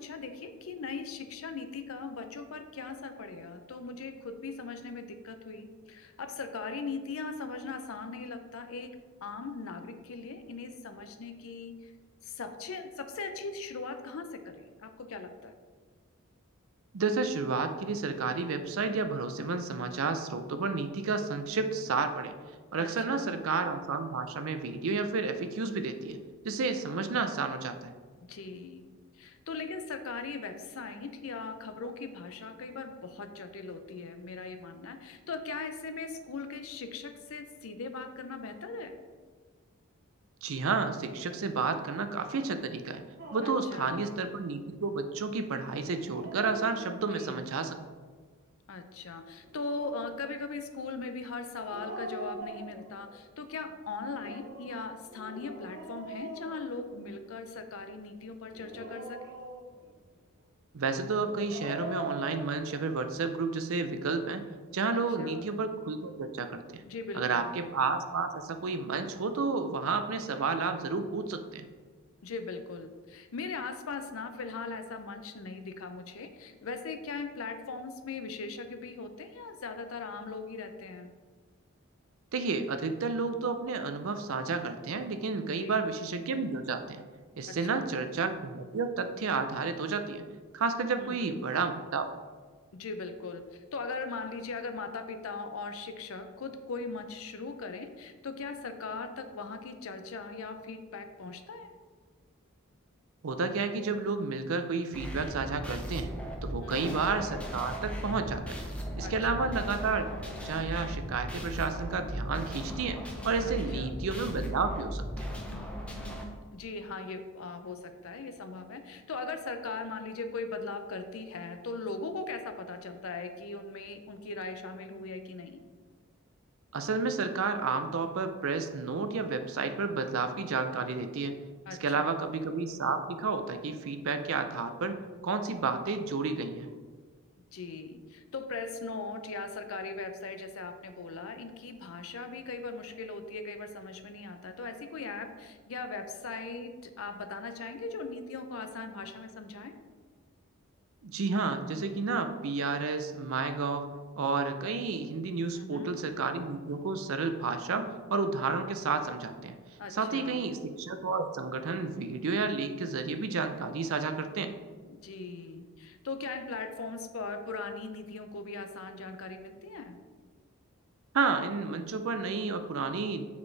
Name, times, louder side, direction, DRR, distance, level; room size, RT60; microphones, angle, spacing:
voice 1, 0.0-8.9 9.2-11.9 12.2-15.5 22.8-23.4 28.2-39.0 43.4-44.0 47.1-47.4 48.7-59.2 64.9-65.5 66.8-67.5 72.2-81.1 85.5-85.9 87.5-88.0 90.9-91.5 92.7-101.7 106.6-107.0 109.0-109.6 113.4-114.0 116.5-125.6 131.7-132.2 137.5-149.7 155.5-155.9 159.8-160.5 164.8-170.0, left 4 dB, 75° left, 9 dB, 0.5 m, -40 dB
voice 2, 16.9-22.3 22.7-26.2 26.4-27.9 40.4-43.0 43.3-47.8 60.7-64.5 64.7-66.8 67.1-71.7 82.3-87.0 87.4-90.2 90.5-92.1 103.2-106.1 106.4-108.6 109.0-115.3 126.7-131.4 131.7-136.7 151.0-159.6 159.9-164.5 171.1-173.3, right 4 dB, 70° right, 9 dB, 0.5 m, -31 dB
Dog, 43.2-43.8 45.9-47.3 49.4-50.1 51.7-53.1 54.1-57.2 58.5-59.9 61.2-62.6, right 1 dB, 50° right, 0.8 m, -42 dB
sound 1, 104.9-116.2, equal, 5° left, 0.5 m, -37 dB
6.8 x 4.5 x 3.2 m, 1.5 s
head